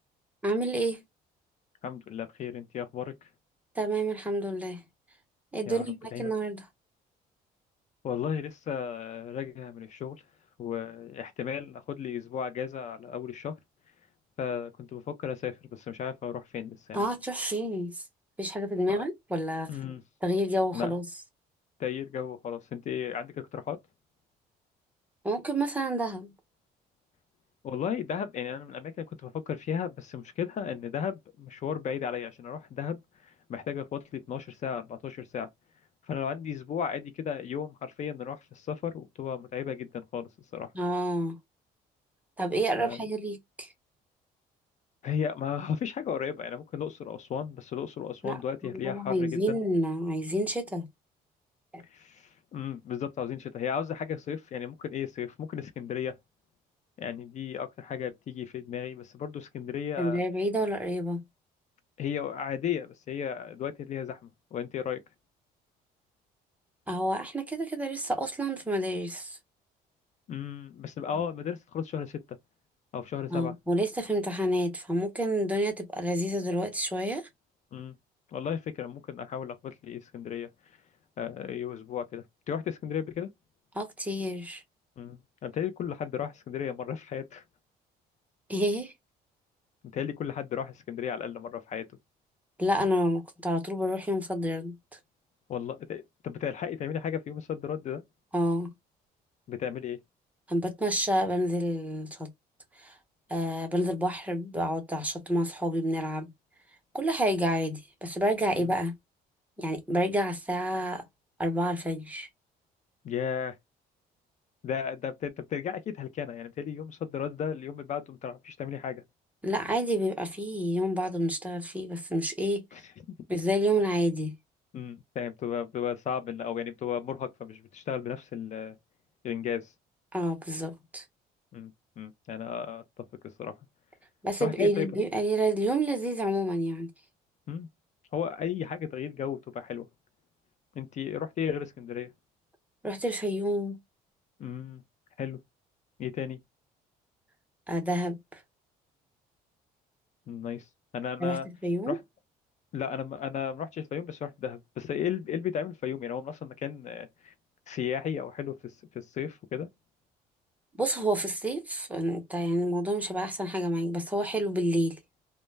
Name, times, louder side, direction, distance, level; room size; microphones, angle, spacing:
voice 1, 0.4-1.0 3.8-4.8 5.5-6.7 16.9-18.0 18.4-19.7 20.2-21.0 25.2-26.3 40.7-41.4 42.4-43.7 48.2-50.9 51.7-51.8 60.0-61.2 66.9-69.4 73.3-77.3 83.7-84.6 88.5-88.9 92.6-94.7 98.3-98.7 100.5-102.3 102.8-102.9 103.3-106.3 106.9-108.9 109.6-111.0 111.4-112.3 119.4-122.6 123.3-124.3 130.1-131.0 134.2-136.9 142.8-143.8 147.7-148.4 151.2-152.0 160.8-165.0, equal, 10° right, 0.7 m, -29 dB
voice 2, 1.8-3.3 5.7-5.9 6.1-6.3 8.0-10.2 10.6-13.6 14.4-17.0 18.9-19.0 19.7-20.0 20.7-20.9 21.8-23.8 27.6-35.5 36.1-40.7 42.8-43.0 45.0-49.6 51.9-56.2 57.0-60.2 62.0-64.2 64.5-65.0 70.3-72.4 72.9-73.5 77.7-77.9 78.3-80.5 81.2-83.3 85.0-87.4 89.9-91.9 95.5-98.0 99.5-100.0 108.5-108.7 113.0-113.6 114.6-119.0 122.7-122.9 124.7-128.7 129.2-129.7 131.5-132.8 133.2-133.6 134.4-134.9 137.5-137.7 138.1-139.9 140.8-142.1 144.4-144.8 145.2-145.4 146.0-146.4 150.3-150.7 150.9-151.5 151.9-152.0 152.7-157.3 157.7-159.7, left 8 dB, 45° left, 0.4 m, -35 dB
2.1 x 2.1 x 3.2 m
cardioid pair, 110°, 17 cm